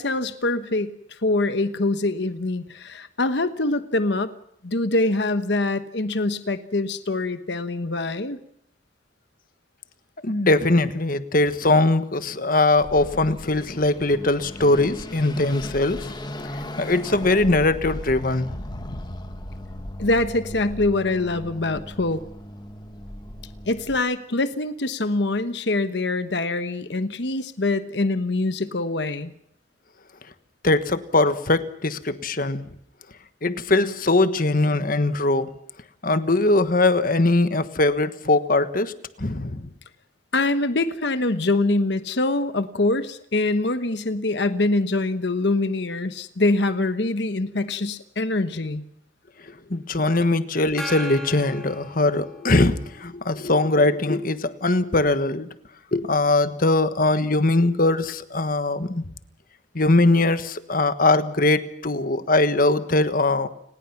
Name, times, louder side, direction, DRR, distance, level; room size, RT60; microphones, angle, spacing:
voice 1, 0.0-4.3 4.6-8.4 20.0-22.2 23.7-29.3 40.3-48.9, left 2 dB, 65° left, 11 dB, 1.1 m, -24 dB
voice 2, 10.2-16.1 16.8-19.0 30.6-32.6 33.4-35.5 36.0-39.7 49.7-55.5 55.9-59.1 59.7-63.5, left 2 dB, 50° left, 11 dB, 1.4 m, -21 dB
Car passing by / Accelerating revving vroom, 12.8-24.0, left 1 dB, 25° left, 1.8 m, -37 dB
Gong, 50.8-52.8, right 1 dB, ahead, 3.8 m, -37 dB
29.5 x 19.5 x 5.9 m, 0.74 s
head